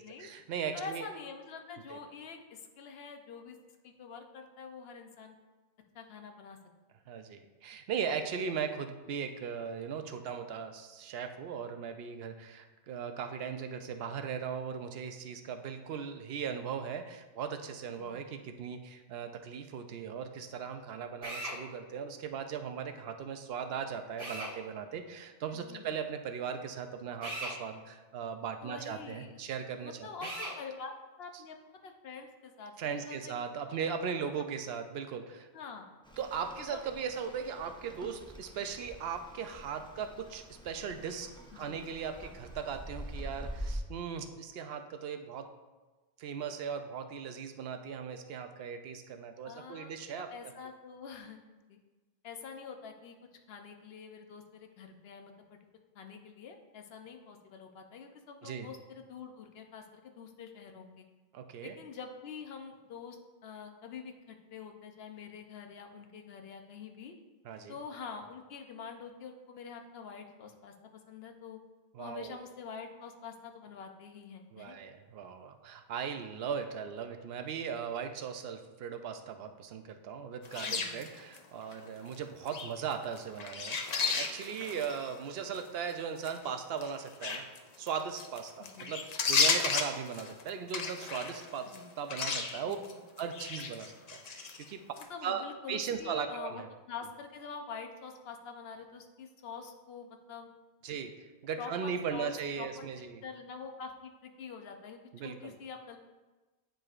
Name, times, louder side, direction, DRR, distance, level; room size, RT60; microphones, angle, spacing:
voice 1, 0.2-1.1 1.9-2.0 7.1-30.1 32.8-35.5 36.2-45.5 46.2-50.3 58.4-58.7 61.3-61.8 67.4-67.7 71.9-72.4 74.5-87.5 87.8-91.7 92.0-92.8 93.2-94.8 95.2-96.7 100.8-103.2 105.1-105.5, right 7 dB, 75° right, 7 dB, 0.8 m, -38 dB
voice 2, 0.7-3.6 3.8-5.3 5.9-6.6 17.9-18.2 25.5-25.9 28.6-29.4 29.8-30.9 31.2-31.6 31.8-33.3 33.7-33.8 35.5-35.9 36.7-36.8 41.5-41.9 42.2-42.3 49.4-51.4 51.7-51.8 52.2-53.2 53.5-55.6 55.9-61.1 61.6-63.2 63.4-67.1 67.7-71.6 72.0-74.8 80.6-81.0 88.8-88.9 91.7-91.9 92.7-92.8 95.1-100.5 101.6-102.3 102.6-102.9 103.2-106.0, left 5 dB, 75° left, 5 dB, 0.9 m, -46 dB
Drill, 21.2-21.6 24.2-24.5 27.2-27.6 30.2-30.6, right 1 dB, 55° right, 1.9 m, -38 dB
Rain, 36.0-43.8, equal, 5° left, 0.5 m, -45 dB
sound 1, 80.4-81.4 81.7-82.2 82.5-85.1 85.5-85.6 86.2-86.5 86.8-91.8 92.1-92.9 93.2-94.6 95.0-95.1, left 5 dB, 50° left, 0.6 m, -33 dB
9.0 x 4.8 x 2.4 m, 1.2 s
omnidirectional pair, 1.0 m